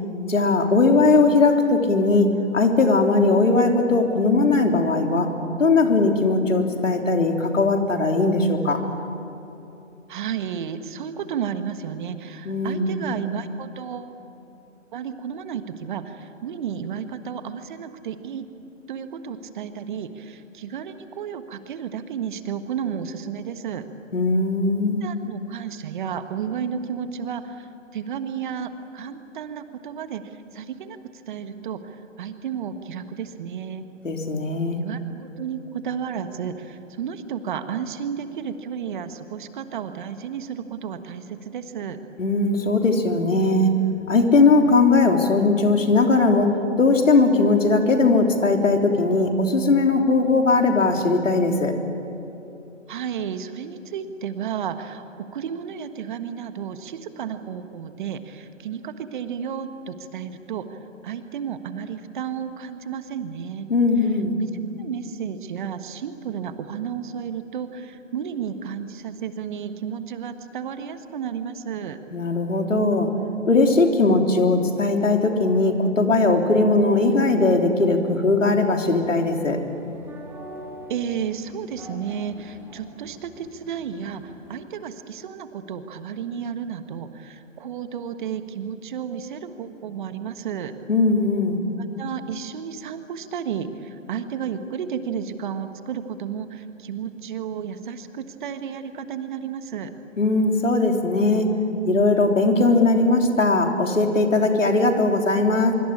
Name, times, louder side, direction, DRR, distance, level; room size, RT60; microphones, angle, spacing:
voice 1, 0.3-5.3 5.6-8.8 12.5-13.0 24.1-25.0 34.0-34.8 42.2-43.7 44.1-46.5 46.8-51.7 63.7-64.4 72.1-73.1 73.5-79.6 90.9-91.6 100.2-101.5 101.9-105.7, left 3 dB, 80° left, 3 dB, 3.5 m, -19 dB
voice 2, 10.1-14.1 14.9-18.5 18.9-23.9 25.0-31.0 31.3-33.9 34.7-42.0 52.9-55.1 55.3-60.8 61.0-63.7 64.4-64.5 64.8-72.0 80.9-90.7 92.0-99.9, right 7 dB, 40° right, 9 dB, 1.5 m, -32 dB
sound 1, 78.9-84.6, right 1 dB, 5° right, 3.3 m, -44 dB
24.5 x 24.0 x 8.7 m, 2.8 s
figure-of-eight pair, 140°, 38 cm